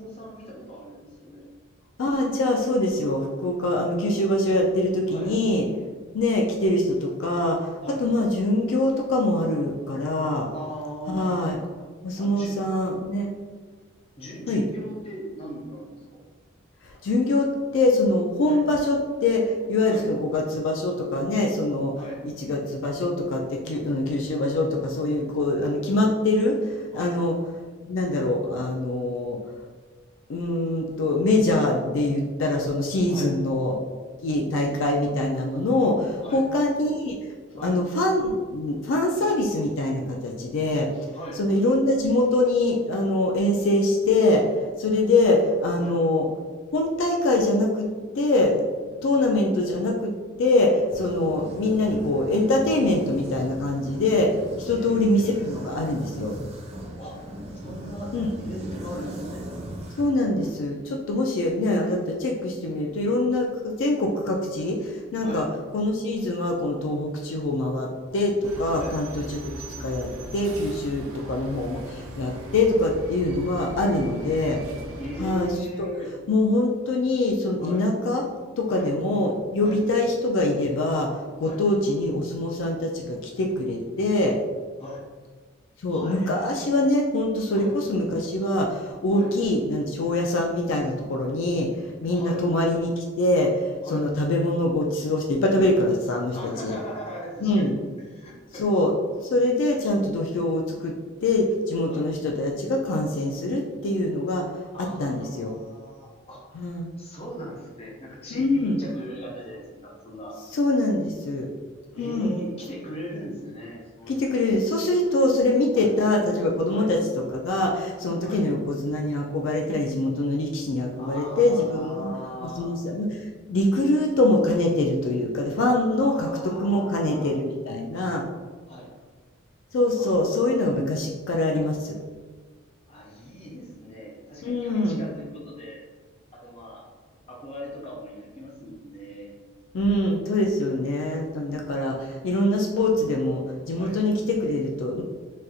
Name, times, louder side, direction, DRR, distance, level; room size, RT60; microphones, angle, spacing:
voice 1, 0.0-1.5 5.1-5.3 7.8-8.0 10.5-11.4 12.2-12.6 14.2-16.2 18.4-18.6 19.9-20.1 22.0-22.2 26.9-27.2 33.1-33.3 36.2-36.4 37.6-37.8 41.1-41.4 45.8-45.9 49.1-49.2 54.6-55.4 57.0-57.2 57.6-58.1 58.4-59.5 65.2-65.5 68.7-68.9 75.0-76.1 77.6-77.8 78.7-78.9 79.6-79.8 81.4-81.6 84.8-85.0 85.9-86.7 87.5-87.7 89.1-89.3 92.1-92.4 93.8-94.0 96.3-97.7 98.0-98.6 101.9-102.0 104.7-106.4 107.0-110.4 111.9-114.4 115.7-115.9 116.7-116.9 118.2-118.4 120.9-122.7 126.0-127.3 128.7-128.9 130.0-130.2 132.9-135.8 136.3-136.8 137.3-139.3 143.7-144.0, equal, 30° left, -3 dB, 0.7 m, -38 dB
voice 2, 2.0-5.6 6.1-10.5 11.1-11.6 12.0-13.3 14.5-14.6 16.9-17.5 17.7-21.9 22.4-27.4 27.9-29.4 30.3-33.8 34.2-37.1 37.6-40.9 41.3-44.4 44.8-46.3 46.7-47.9 48.1-48.6 49.0-50.1 50.4-54.3 54.6-56.4 58.1-58.3 60.0-65.5 65.7-69.4 69.8-74.6 75.2-75.5 76.3-78.2 78.6-81.1 81.4-84.4 85.8-91.7 92.0-96.8 97.4-97.7 98.5-98.9 99.2-101.0 101.2-104.4 104.8-105.6 106.5-106.9 108.3-108.8 110.5-111.5 111.9-112.3 114.1-117.0 117.3-122.1 122.4-128.2 129.7-132.0 134.4-135.0 139.7-145.0, left 2 dB, 65° left, 0 dB, 0.3 m, -24 dB
sound 1, 50.9-60.5, right 1 dB, 30° right, 0.4 m, -38 dB
Bus Station, 68.4-75.5, right 1 dB, 85° right, 0.5 m, -39 dB
4.1 x 2.5 x 2.4 m, 1.4 s
head